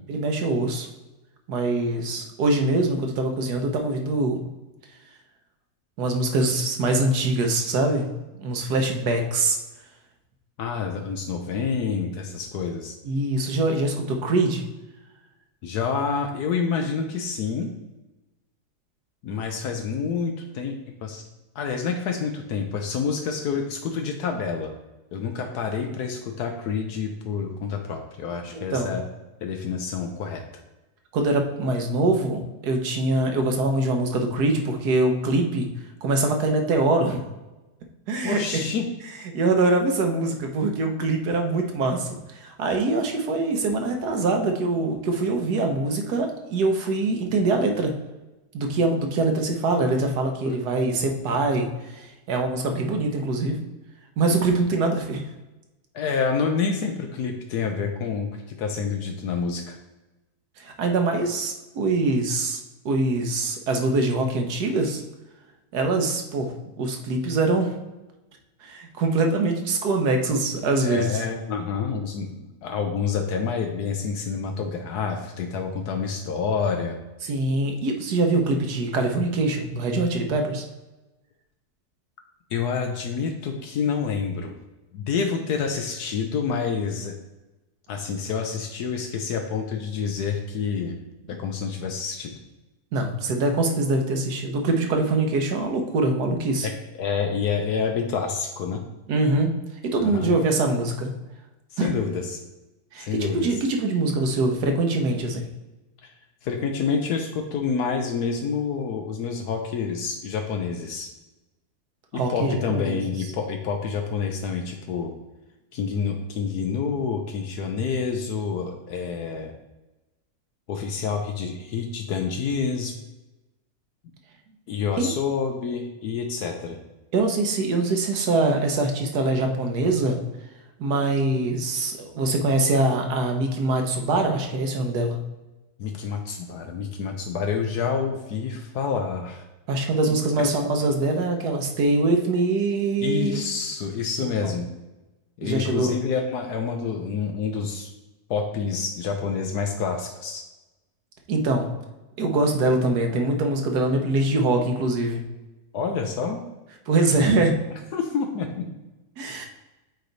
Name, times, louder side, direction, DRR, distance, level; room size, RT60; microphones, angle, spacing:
voice 1, 0.1-0.9 1.5-4.4 6.0-8.1 8.4-9.6 13.0-14.6 28.5-28.9 31.1-35.7 36.0-37.2 38.1-38.7 39.3-47.9 48.5-53.6 54.2-55.2 60.6-65.0 65.7-67.8 68.6-71.1 77.2-80.6 92.9-96.7 99.1-99.6 99.8-101.1 101.8-101.9 102.9-105.5 112.1-113.0 125.0-125.1 127.1-130.2 130.8-135.2 139.7-143.4 144.4-144.5 145.4-145.9 151.3-151.7 152.2-155.2 156.9-157.6 159.2-159.5, right 2 dB, 80° right, 4 dB, 1.5 m, -23 dB
voice 2, 10.6-12.9 15.6-17.7 19.2-21.2 21.5-24.7 25.1-29.0 29.4-30.4 38.2-38.8 50.4-50.6 55.9-59.8 70.8-77.0 82.5-84.5 84.9-87.1 87.9-91.0 91.3-92.4 96.6-98.8 100.0-100.3 101.7-102.4 103.0-103.5 106.0-106.1 106.4-111.1 112.1-115.1 115.7-119.5 120.7-122.9 124.7-126.8 135.8-139.5 140.1-140.5 143.0-144.7 145.4-147.9 148.3-150.4 155.7-156.4 157.9-158.7, left 6 dB, 80° left, 4 dB, 1.3 m, -28 dB
9.0 x 3.2 x 4.0 m, 1.1 s
omnidirectional pair, 1.7 m